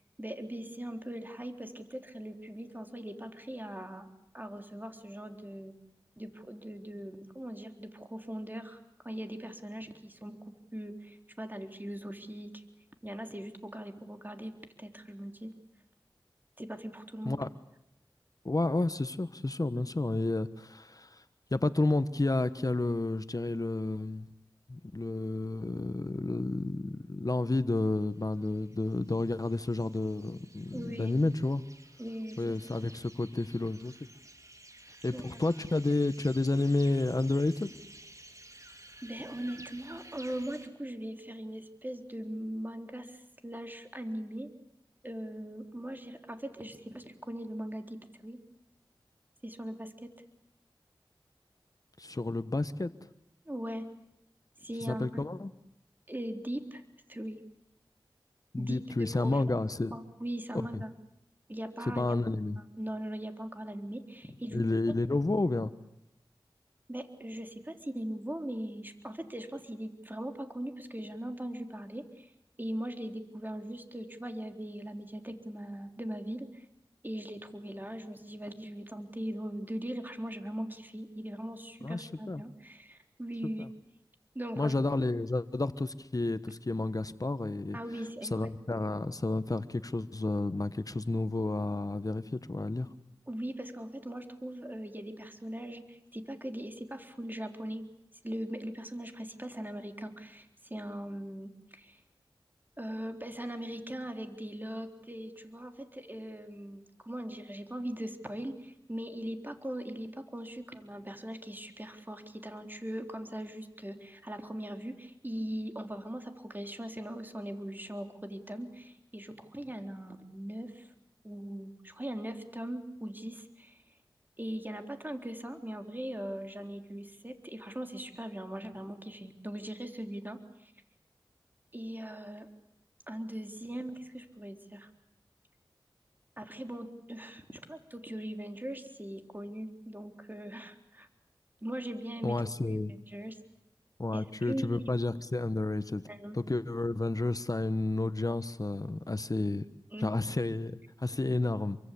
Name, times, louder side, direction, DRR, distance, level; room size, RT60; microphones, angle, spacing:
voice 1, 0.0-4.1 4.3-5.7 6.2-8.8 9.0-10.4 10.7-12.6 13.0-14.5 14.8-15.5 16.6-17.4 30.7-31.2 32.0-32.6 35.1-35.4 39.0-44.5 45.0-48.4 49.4-50.1 53.5-53.9 54.6-55.2 56.1-56.8 57.1-57.4 58.6-58.8 59.1-59.6 59.9-60.9 61.5-62.2 62.6-64.6 64.9-65.0 66.9-72.3 72.6-76.7 77.0-83.6 84.4-84.7 87.7-88.5 93.3-97.8 98.2-102.0 102.8-120.9 121.2-123.8 124.4-130.7 131.7-132.5 133.1-134.9 136.4-141.1 141.6-142.4 142.7-143.4 144.1-144.9 146.1-146.4 149.9-150.1, right 1 dB, 20° right, 5 dB, 3.7 m, -40 dB
voice 2, 18.4-21.2 21.5-24.3 24.7-31.6 32.4-33.9 35.0-37.7 52.0-52.9 54.9-55.5 58.5-59.9 60.5-60.8 61.9-62.6 64.5-65.7 81.8-82.4 83.6-83.7 84.6-87.8 88.3-92.9 142.2-142.9 144.0-146.0 146.3-149.7 150.0-151.8, left 2 dB, 45° left, 12 dB, 1.3 m, -31 dB
sound 1, 27.9-40.7, right 1 dB, 40° right, 3.6 m, -54 dB
27.5 x 24.5 x 8.6 m, 0.81 s
cardioid pair, 40°, 9 cm